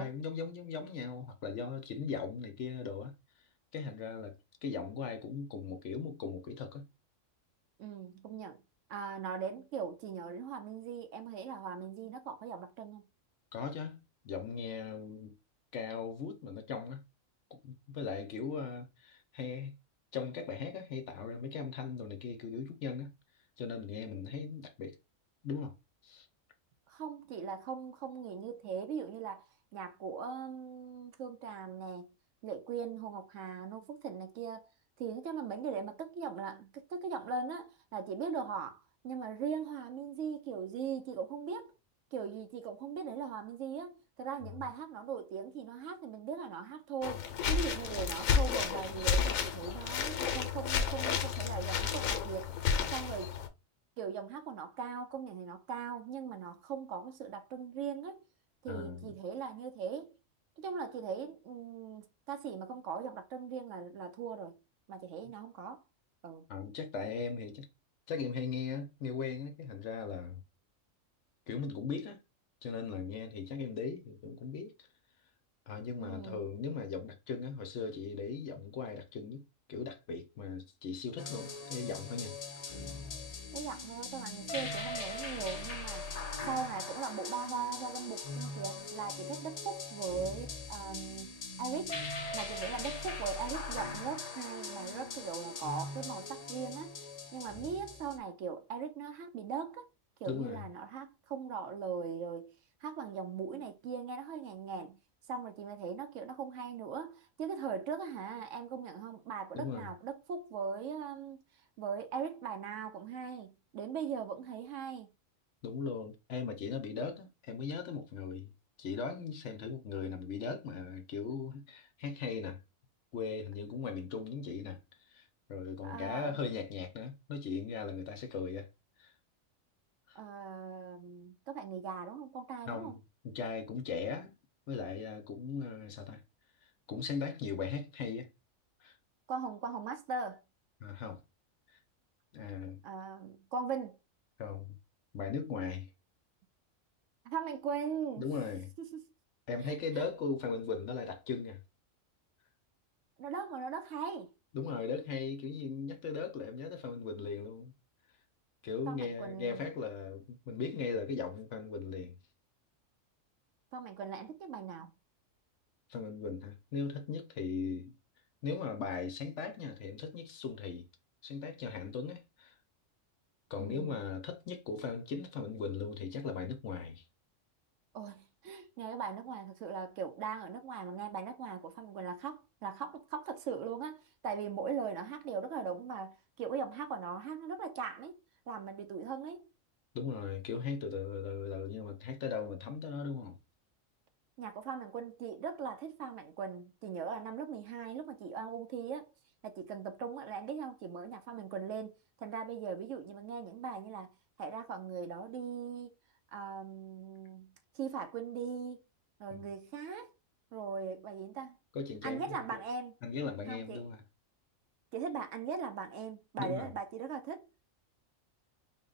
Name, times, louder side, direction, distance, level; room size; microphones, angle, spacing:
voice 1, 0.0-3.1 3.7-4.3 4.6-6.9 13.5-15.3 15.7-17.0 17.5-19.7 20.1-23.1 23.6-25.0 25.4-25.7 26.0-26.3 44.4-44.7 58.7-59.1 66.5-67.7 68.1-70.4 71.5-72.2 72.6-74.9 75.7-79.4 79.7-82.4 82.6-82.8 97.5-97.6 100.2-100.7 109.5-109.9 115.6-118.5 118.8-122.6 123.1-124.8 125.1-125.2 125.5-128.7 129.0-129.1 130.1-130.2 132.7-133.0 133.2-134.4 134.7-136.2 136.9-138.3 138.8-138.9 140.8-141.2 142.3-142.8 144.4-144.8 145.1-145.9 148.2-148.7 149.5-151.6 154.5-157.7 158.6-162.2 165.9-168.0 168.4-170.9 171.2-172.5 173.5-177.0 189.9-193.4 209.3-209.4 211.7-212.6 213.0-214.0 216.4-216.7, left 5 dB, 65° left, 1.0 m, -39 dB
voice 2, 7.8-8.6 8.9-13.0 26.9-29.5 29.7-32.1 32.4-34.7 35.0-41.7 42.1-52.5 52.9-53.4 54.0-58.2 58.6-60.1 60.6-64.6 64.9-65.8 66.2-66.5 76.0-76.4 83.5-86.1 86.4-92.0 92.3-97.0 97.3-99.9 100.2-102.5 102.8-105.0 105.3-111.4 111.8-115.1 125.8-126.4 130.2-133.0 139.3-140.4 142.8-144.0 147.3-148.3 148.8-149.0 149.6-150.1 153.2-154.3 158.9-159.7 163.7-164.9 173.6-174.0 177.9-188.2 188.5-189.5 194.4-199.1 199.4-205.9 206.3-208.8 209.2-210.1 210.5-211.6 212.0-213.0 213.5-213.8 214.9-217.5, right 6 dB, 70° right, 0.9 m, -40 dB
sound 1, 47.0-53.5, left 6 dB, 85° left, 1.1 m, -32 dB
sound 2, 81.2-98.2, left 3 dB, 40° left, 0.6 m, -41 dB
3.9 x 2.1 x 3.8 m
omnidirectional pair, 1.4 m